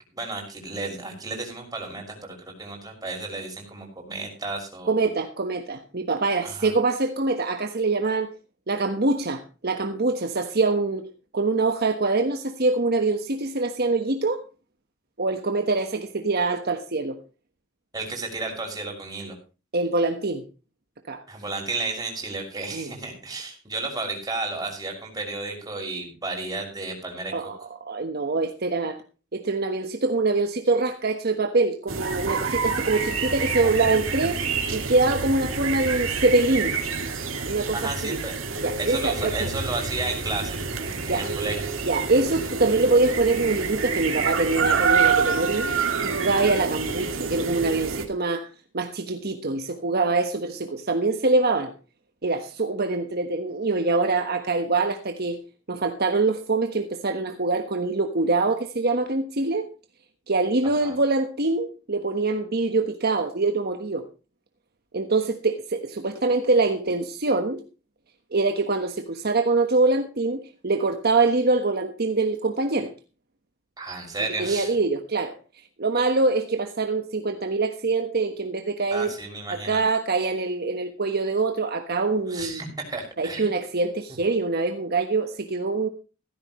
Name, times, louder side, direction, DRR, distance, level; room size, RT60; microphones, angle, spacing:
voice 1, 0.1-5.1 6.4-6.7 17.9-19.3 21.3-27.5 37.7-38.4 38.8-41.6 60.8-61.0 73.8-74.7 78.9-79.8 82.3-83.5, right 3 dB, 20° right, 1 dB, 6.4 m, -33 dB
voice 2, 4.9-8.3 8.7-11.1 11.3-14.4 15.2-17.2 19.7-20.4 21.1-21.2 22.7-22.9 27.3-29.0 29.3-34.4 34.7-36.8 37.5-38.2 38.6-39.5 41.1-41.2 41.9-45.7 46.0-48.5 48.7-51.7 52.2-55.4 55.7-59.6 60.3-64.0 64.9-67.6 68.3-72.9 74.4-75.4 75.8-79.1 79.6-82.6 83.2-85.9, right 3 dB, 55° right, 6 dB, 1.3 m, -24 dB
sound 1, 31.9-48.1, right 5 dB, 80° right, 2.9 m, -27 dB
16.5 x 14.0 x 3.1 m, 0.34 s
head